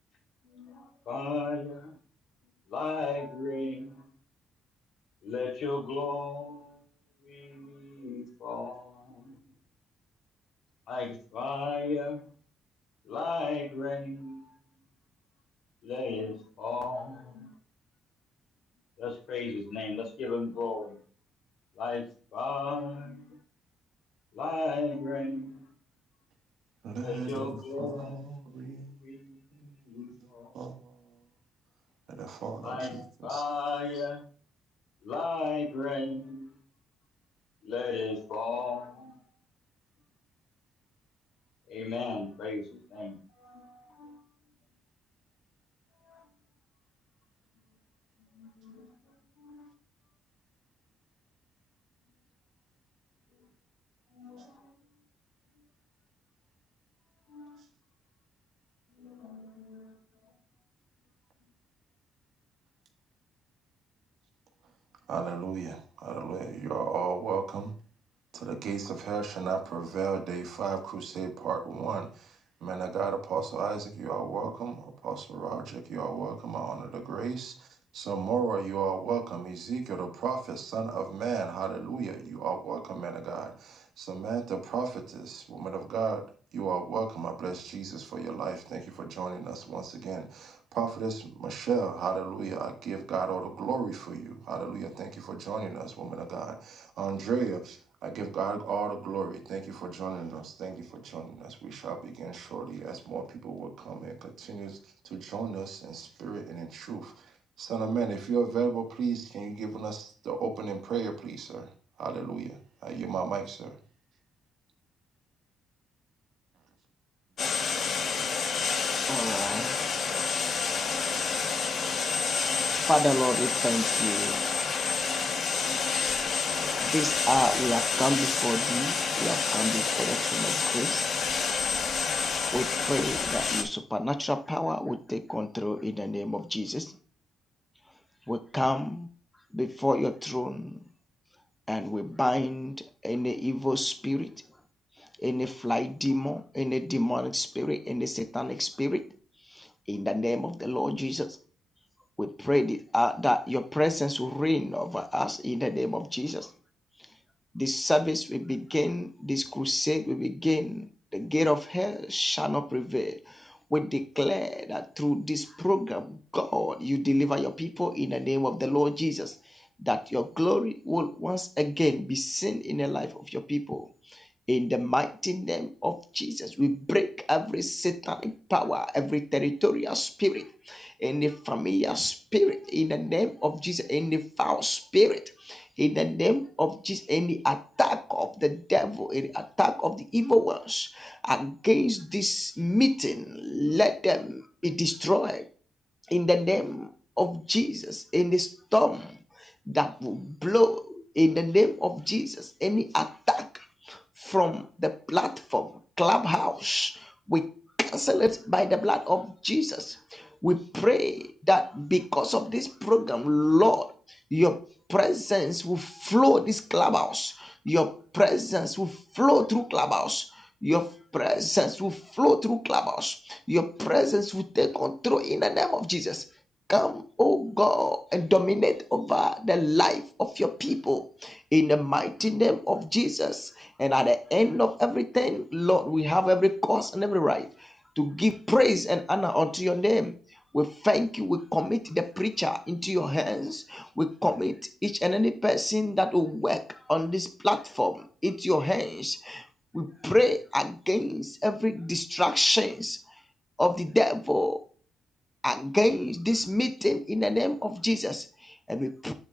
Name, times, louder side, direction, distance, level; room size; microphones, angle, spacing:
voice 1, 0.5-1.9 2.7-4.1 5.2-6.8 7.2-9.3 10.9-12.3 13.1-14.5 15.8-17.5 19.0-20.9 21.8-22.0 22.3-23.4 24.3-25.6 27.0-28.4 29.0-29.4 29.9-30.5 32.2-32.3 32.6-34.2 35.0-36.6 37.6-39.2 41.7-44.2 46.1-46.2 48.3-48.9 49.4-49.7 54.1-54.7 57.3-57.6 59.0-60.0, left 3 dB, 75° left, 3.7 m, -35 dB
voice 2, 26.8-28.9 30.5-30.7 32.1-33.0 33.3-33.4 65.1-67.7 68.3-77.7 77.9-86.2 86.5-104.8 105.0-107.2 107.6-111.7 112.0-112.6 112.8-113.8, right 5 dB, 75° right, 1.9 m, -34 dB
sound 1, 117.4-133.6, left 5 dB, 60° left, 1.5 m, -28 dB
voice 3, 119.1-119.8 121.2-121.3 122.7-124.4 126.7-131.1 132.5-136.9 138.3-139.1 139.5-140.8 141.7-144.3 145.2-149.0 149.5-151.4 152.2-156.5 157.5-195.5 196.1-196.9 197.2-207.5 207.8-214.6 214.9-226.2 226.7-249.5 249.7-253.0 253.6-254.6 255.4-259.1, left 1 dB, 10° left, 0.7 m, -27 dB
10.5 x 7.0 x 2.6 m
cardioid pair, 90°, 0 cm